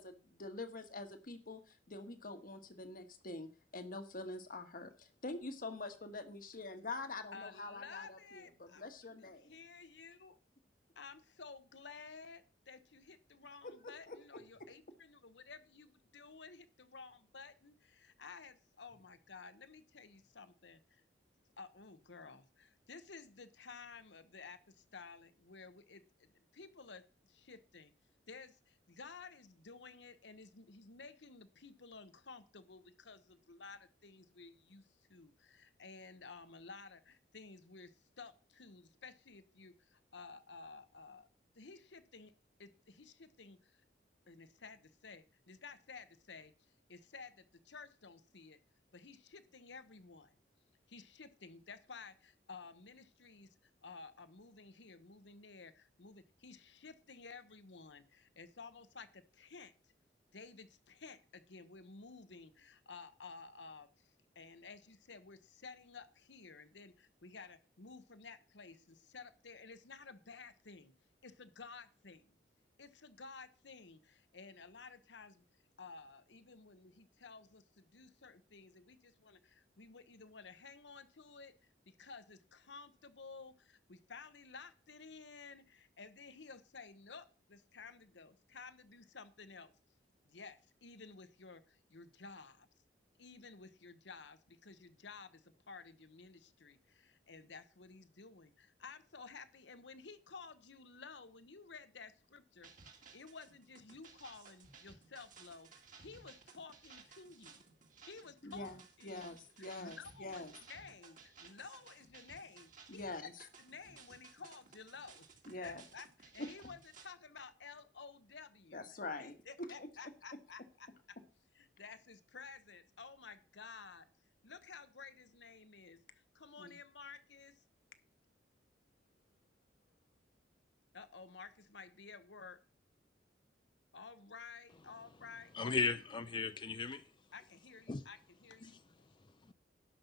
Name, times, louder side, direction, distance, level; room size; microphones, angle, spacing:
voice 1, 0.0-9.5 13.6-14.4 108.4-110.5 112.9-113.3 115.5-115.8 116.4-116.5 118.7-119.9 126.6-126.7, left 2 dB, 50° left, 1.5 m, -45 dB
voice 2, 7.3-8.8 9.5-10.4 11.0-21.0 21.6-27.0 27.3-27.9 28.3-41.3 41.5-42.3 42.6-43.8 44.3-46.5 46.9-48.6 48.9-50.3 50.9-53.5 53.8-59.7 60.3-70.9 71.2-72.2 72.8-75.4 75.8-81.5 81.9-89.7 90.2-92.7 93.2-102.7 103.1-105.7 106.0-107.6 108.1-108.7 109.0-109.3 109.6-113.0 113.6-118.8 119.2-121.2 121.5-124.1 124.4-127.6 130.9-132.6 133.9-135.8 137.3-138.8, left 4 dB, 70° left, 1.0 m, -54 dB
sound 1, 102.6-117.1, right 5 dB, 45° right, 2.1 m, -59 dB
voice 3, 135.5-137.1 137.9-138.0 138.6-138.8 139.4-139.5, left 4 dB, 25° left, 0.5 m, -36 dB
11.5 x 5.5 x 7.1 m
head